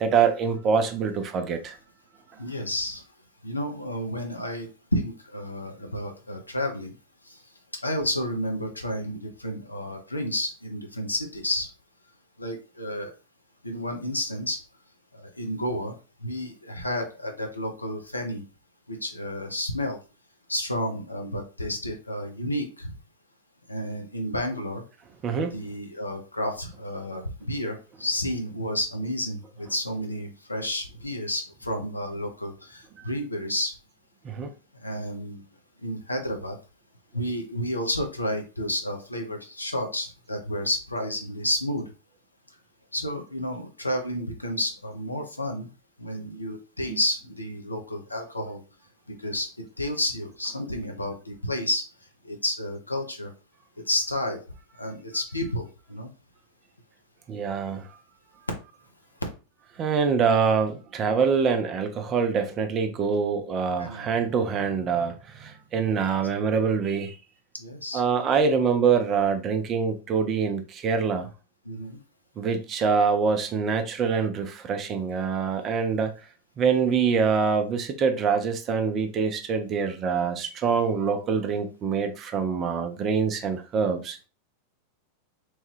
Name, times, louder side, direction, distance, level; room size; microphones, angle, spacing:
voice 1, 0.0-1.8 25.2-25.6 33.0-33.1 34.2-34.5 46.9-47.0 57.3-57.9 59.8-67.2 67.9-71.3 72.4-76.1 76.6-84.2, right 6 dB, 30° right, 0.5 m, -25 dB
voice 2, 2.4-3.0 3.4-4.7 4.9-6.9 7.8-11.7 12.4-13.1 13.6-14.6 15.4-15.9 16.2-18.4 18.9-20.0 20.5-22.9 23.7-24.8 25.5-33.7 34.8-35.4 35.8-36.6 37.1-41.8 42.9-45.7 46.0-48.6 49.2-49.5 49.8-51.8 52.3-53.3 53.9-54.4 54.8-55.6 55.9-56.1 63.8-64.2 67.6-68.0 71.7-72.0, left 1 dB, 85° left, 0.6 m, -31 dB
3.0 x 2.2 x 3.0 m
figure-of-eight pair, 90°, 0 cm